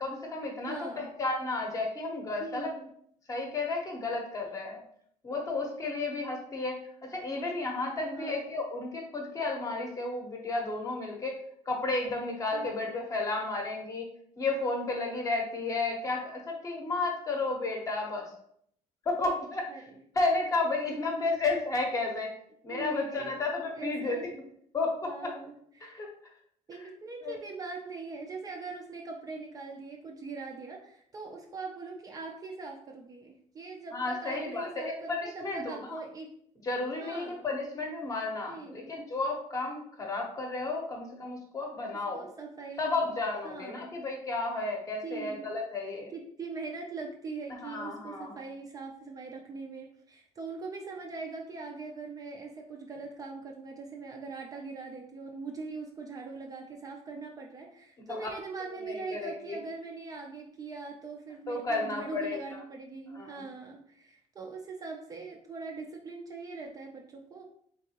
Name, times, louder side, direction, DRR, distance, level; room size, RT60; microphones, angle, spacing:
voice 1, 0.0-2.7 3.3-4.8 5.2-6.8 7.1-11.4 11.6-14.1 14.4-18.3 19.0-19.9 20.1-22.3 22.6-24.2 24.7-25.3 25.8-26.1 26.8-26.9 27.2-27.4 33.9-36.0 36.6-42.2 42.8-46.1 47.5-48.4 58.1-58.3 58.6-59.6 61.5-62.6 63.1-63.4, left 3 dB, 25° left, 1 dB, 0.7 m, -32 dB
voice 2, 0.7-1.1 2.4-2.9 8.1-8.3 12.5-12.7 19.7-20.0 20.9-21.3 22.7-23.4 23.8-24.3 25.0-26.0 26.7-36.3 37.0-37.5 38.5-38.9 41.9-43.0 43.4-44.0 45.0-45.5 46.1-67.4, right 4 dB, 25° right, 1 dB, 0.4 m, -42 dB
3.7 x 3.5 x 2.8 m, 0.67 s
cardioid pair, 175°, 14 cm